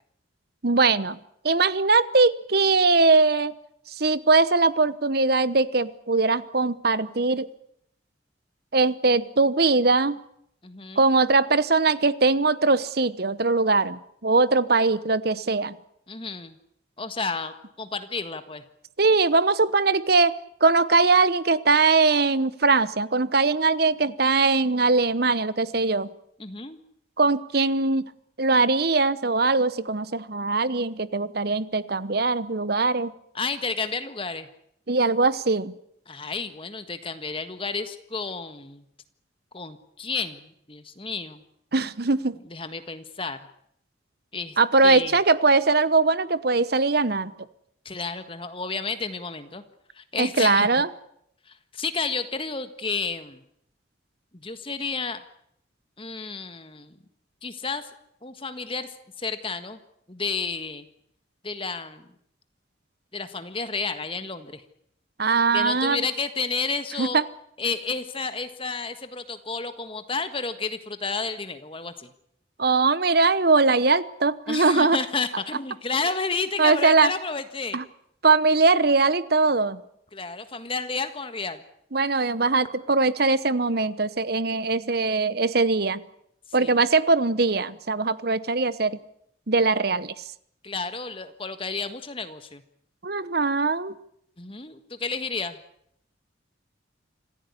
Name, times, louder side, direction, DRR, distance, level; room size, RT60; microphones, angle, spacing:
voice 1, 0.6-1.2 1.4-3.5 4.0-7.5 8.7-10.2 11.0-15.8 19.0-20.3 20.6-26.1 27.2-28.1 28.4-33.1 34.9-35.7 41.7-42.4 44.6-47.3 50.2-50.9 65.2-66.0 67.0-67.2 72.6-75.0 76.6-77.1 77.7-77.8 78.2-79.8 81.9-86.0 86.5-89.0 89.5-90.1 93.0-93.9, right 3 dB, 50° right, 16 dB, 1.0 m, -21 dB
voice 2, 10.6-11.1 16.1-16.6 17.0-18.6 26.4-26.8 33.3-34.5 36.1-38.8 39.5-41.4 42.4-43.4 44.3-44.6 44.8-45.1 47.8-49.6 49.9-50.7 51.5-53.4 54.3-55.2 56.0-57.0 57.4-57.9 58.2-59.8 60.1-60.8 61.4-62.1 63.1-64.6 65.5-67.2 67.6-72.1 74.5-77.8 80.1-81.6 86.6-86.8 90.6-92.6 94.4-95.6, left 4 dB, 25° left, 10 dB, 1.6 m, -31 dB
26.5 x 15.5 x 9.8 m, 0.73 s
head